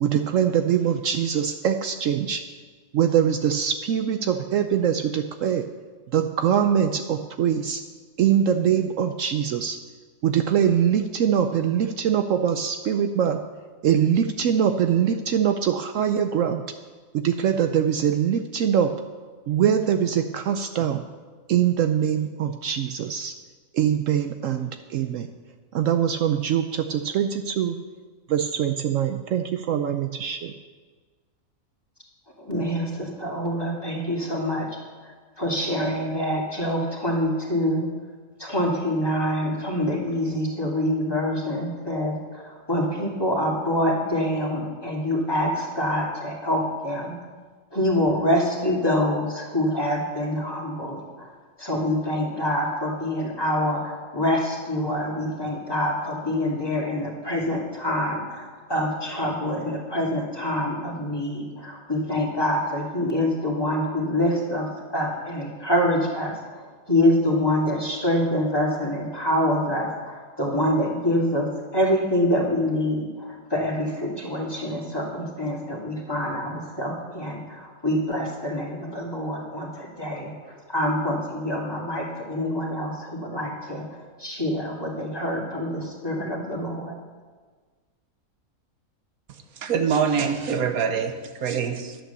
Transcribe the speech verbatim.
We declare in the name of Jesus exchange. Where there is the spirit of heaviness, we declare the garment of praise in the name of Jesus. We declare a lifting up, a lifting up of our spirit man, a lifting up, a lifting up to higher ground. We declare that there is a lifting up where there is a cast down in the name of Jesus. Amen and amen. And that was from Job chapter twenty-two, verse twenty-nine. Thank you for allowing me to share. Man, Sister Ola, thank you so much for sharing that. Job twenty-two twenty-nine from the Easy to Read version says, when people are brought down and you ask God to help them, He will rescue those who have been humbled. So we thank God for being our rescuer. We thank God for being there in the present time of trouble, in the present time of need. We thank God for He is the one who lifts us up and encourages us. He is the one that strengthens us and empowers us, the one that gives us everything that we need for every situation and circumstance that we find ourselves in. We bless the name of the Lord on today. I'm going to yield my mic for anyone else who would like to share what they heard from the Spirit of the Lord. Good morning, everybody. Greetings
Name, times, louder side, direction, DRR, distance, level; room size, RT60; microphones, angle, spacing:
voice 1, 0.0-2.4 2.9-5.6 6.1-7.8 8.2-9.8 10.2-13.4 13.8-16.6 17.1-18.9 19.5-21.0 21.5-23.3 23.7-25.3 25.7-27.7 28.3-30.5, right 9 dB, 70° right, 7 dB, 0.9 m, -23 dB
voice 2, 32.4-34.7 35.4-37.9 38.4-47.2 47.7-51.3 51.6-66.3 66.9-71.5 71.7-80.3 80.7-83.8 84.2-86.9, left 1 dB, 15° left, -2 dB, 2.3 m, -26 dB
voice 3, 89.6-92.0, right 6 dB, 90° right, 7 dB, 1.4 m, -24 dB
11.0 x 9.1 x 6.9 m, 1.4 s
omnidirectional pair, 1.5 m